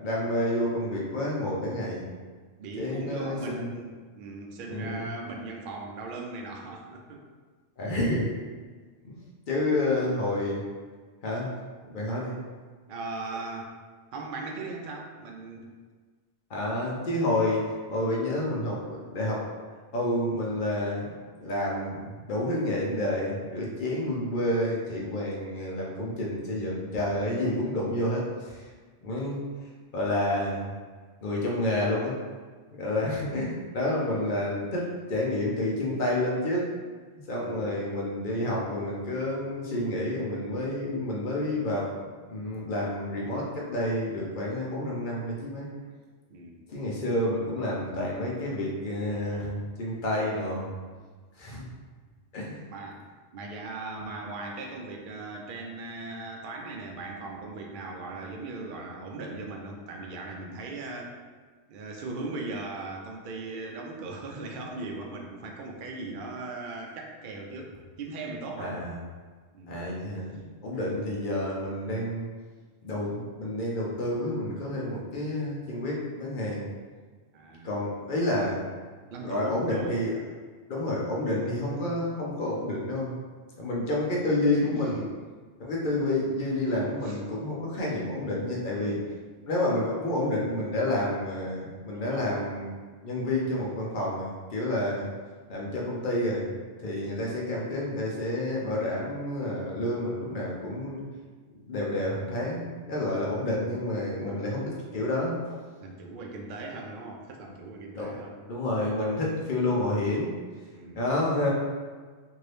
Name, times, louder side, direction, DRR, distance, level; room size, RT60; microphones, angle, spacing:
voice 1, 0.0-2.1 2.8-3.7 4.7-5.1 7.8-8.3 9.0-9.2 9.5-10.6 11.2-11.5 11.9-12.4 16.5-17.6 17.9-19.4 19.9-28.6 29.0-29.4 29.9-30.7 31.2-32.2 32.8-36.6 37.3-41.9 42.3-45.7 46.7-50.7 51.4-51.6 52.3-52.6 68.6-69.0 69.7-72.3 72.8-76.7 77.6-78.6 79.2-80.2 80.7-83.1 83.6-85.1 85.6-89.0 89.4-92.7 93.0-95.1 95.5-96.5 96.8-101.0 101.7-105.6 107.9-108.1 108.5-110.3 110.9-111.5, left 1 dB, 50° left, -4 dB, 0.7 m, -29 dB
voice 2, 2.6-7.2 9.9-10.0 12.9-13.7 14.1-15.8 37.4-37.7 46.3-46.6 52.7-53.0 53.3-61.1 61.7-68.8 69.5-69.8 70.8-71.1 77.3-77.7 79.1-80.0 81.4-81.5 84.5-85.1 87.0-87.2 88.7-89.1 91.9-92.4 104.1-104.5 105.8-108.4 110.7-111.1, right 3 dB, 60° right, 1 dB, 0.5 m, -39 dB
2.7 x 2.7 x 3.2 m, 1.5 s
omnidirectional pair, 1.3 m